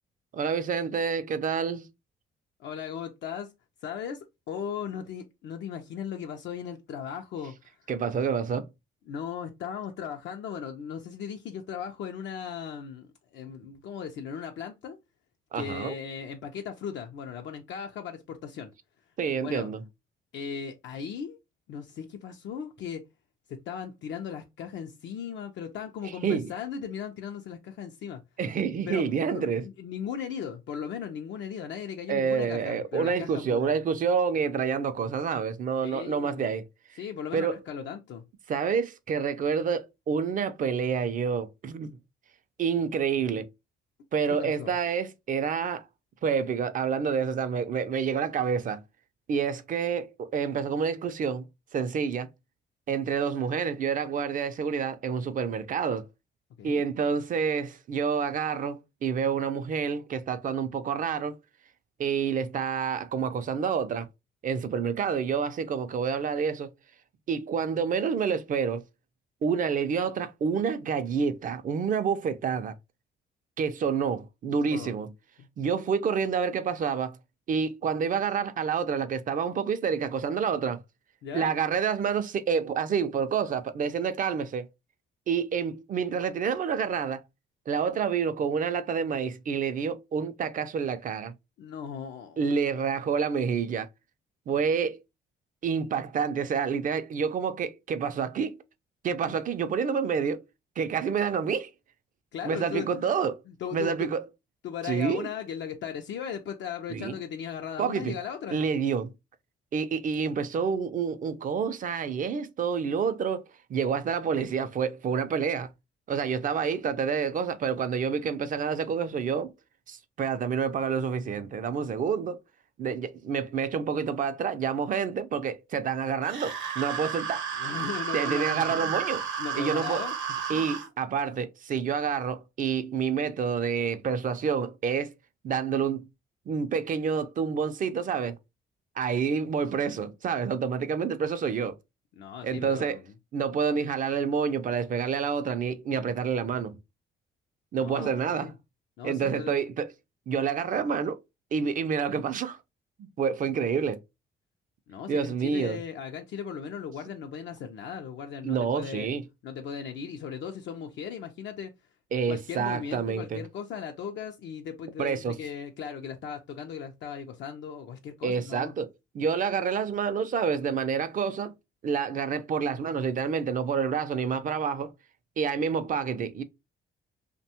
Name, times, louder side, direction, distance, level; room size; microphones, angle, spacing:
voice 1, 0.3-1.9 7.9-8.7 15.5-16.0 19.2-19.8 26.2-26.5 28.4-29.6 32.1-36.7 37.3-37.6 38.5-42.0 42.6-43.5 44.1-45.8 46.2-48.8 49.3-51.5 51.7-52.3 52.9-56.1 56.6-61.4 62.0-64.1 64.4-66.7 67.3-68.8 69.4-72.7 73.6-75.1 75.6-77.2 77.5-80.8 81.3-84.7 85.3-87.2 87.7-91.3 92.4-93.9 94.5-95.0 95.6-98.6 99.0-100.4 100.8-101.7 102.4-103.4 103.7-104.2 104.8-105.3 106.9-107.2 107.8-108.2 108.5-109.1 109.7-113.4 113.7-115.7 116.1-119.5 119.9-122.4 122.8-127.4 128.1-129.2 129.5-130.0 130.5-135.1 135.4-136.1 136.5-138.4 139.0-141.8 142.4-143.0 143.3-146.8 147.7-148.5 149.0-149.9 150.3-151.2 151.5-152.6 153.0-154.0 155.1-155.8 158.4-159.2 162.1-163.4 165.0-165.3 168.2-168.9 169.1-171.5 171.8-174.9 175.4-176.4, right 6 dB, 45° right, 0.4 m, -28 dB
voice 2, 2.6-3.5 3.8-7.5 9.1-15.0 15.5-18.7 19.4-19.7 20.3-21.4 21.7-23.0 23.5-28.2 28.9-33.8 35.8-36.5 37.0-38.2 44.3-44.8 56.6-56.8 74.7-74.9 75.4-75.5 81.2-81.5 91.6-92.4 102.3-103.1 103.5-104.1 104.6-108.6 127.6-128.9 129.4-130.7 142.2-143.1 147.8-148.5 149.0-149.5 154.9-159.2 159.4-161.7 162.3-168.7, left 7 dB, 65° left, 0.4 m, -37 dB
sound 1, 126.2-130.9, right 7 dB, 75° right, 0.7 m, -32 dB
2.6 x 2.2 x 2.7 m
cardioid pair, 90°, 20 cm